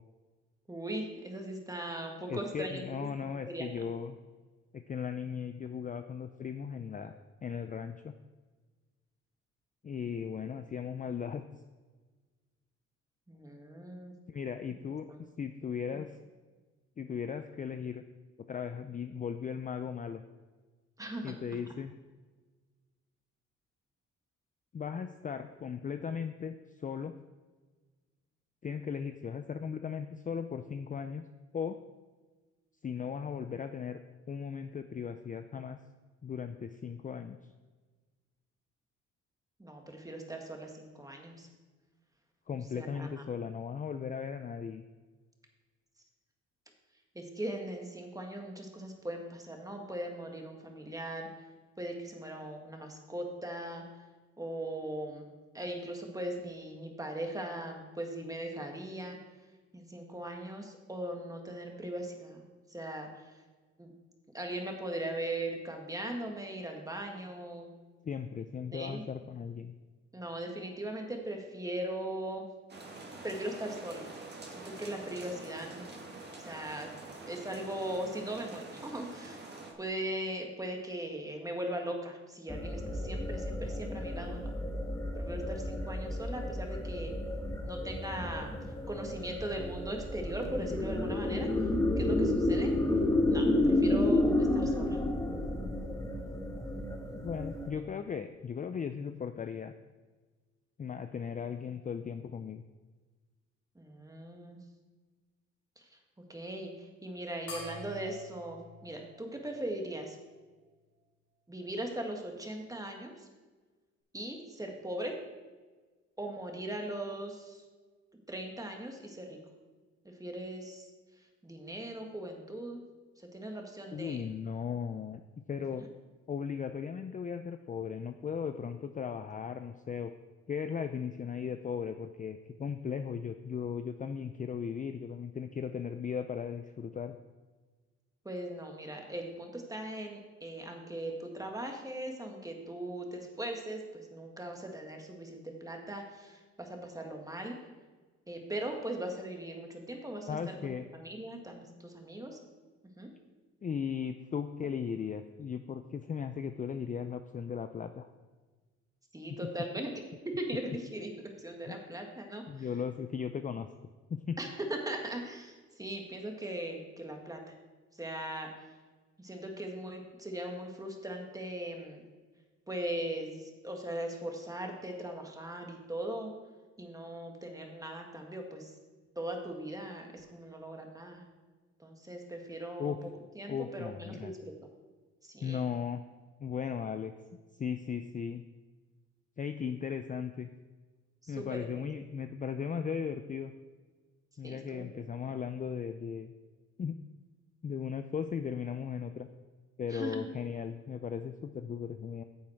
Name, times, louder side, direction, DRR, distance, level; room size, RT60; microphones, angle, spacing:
voice 1, 0.7-3.9 13.3-14.1 15.1-15.2 21.0-21.6 39.6-41.5 42.7-43.1 47.1-51.3 51.8-53.8 54.4-55.3 55.5-59.2 59.7-62.4 62.7-63.1 63.8-63.9 64.3-67.7 68.7-69.0 70.1-72.4 73.2-74.1 74.5-76.0 76.3-76.9 77.3-79.4 79.8-84.5 85.1-87.1 87.6-88.5 88.9-91.5 92.0-92.7 93.3-95.0 103.7-104.6 106.3-110.2 111.5-113.3 114.1-115.2 116.2-117.6 118.3-119.4 120.2-120.9 121.4-122.8 123.3-124.2 125.8-125.9 138.2-147.5 148.3-152.4 153.0-153.1 159.1-159.9 160.2-162.4 164.4-167.4 168.0-168.5 169.2-172.0 172.7-176.3 176.8-178.7 179.1-181.2 181.8-182.9 183.3-184.4 185.2-185.6 191.2-191.7 194.4-195.0 199.9-200.2, right 1 dB, 10° right, 2 dB, 1.7 m, -39 dB
voice 2, 2.2-4.2 4.7-7.2 7.4-8.1 9.8-11.4 14.3-15.1 15.4-16.2 17.0-18.0 18.5-20.2 21.2-21.9 24.7-27.1 28.6-31.2 31.5-31.8 32.8-34.0 34.3-35.8 36.2-37.4 42.5-44.8 68.0-69.7 97.2-99.7 100.8-102.6 123.9-125.2 125.5-125.9 126.3-130.1 130.5-137.2 150.3-150.9 153.6-158.1 161.7-161.8 162.5-163.7 164.1-164.4 182.8-183.0 183.5-184.3 185.4-186.0 186.4-187.1 187.5-188.4 189.4-190.5 191.3-193.5 194.4-196.3 196.8-197.0 197.6-199.3 199.8-202.2, left 7 dB, 25° left, 9 dB, 0.4 m, -37 dB
sound 1, 72.7-79.7, right 2 dB, 35° right, 1.8 m, -46 dB
sound 2, 82.5-97.7, left 1 dB, 10° left, 1.3 m, -31 dB
sound 3, 107.5-110.3, left 2 dB, 90° left, 2.9 m, -47 dB
9.7 x 7.2 x 4.5 m, 1.3 s
cardioid pair, 90°, 30 cm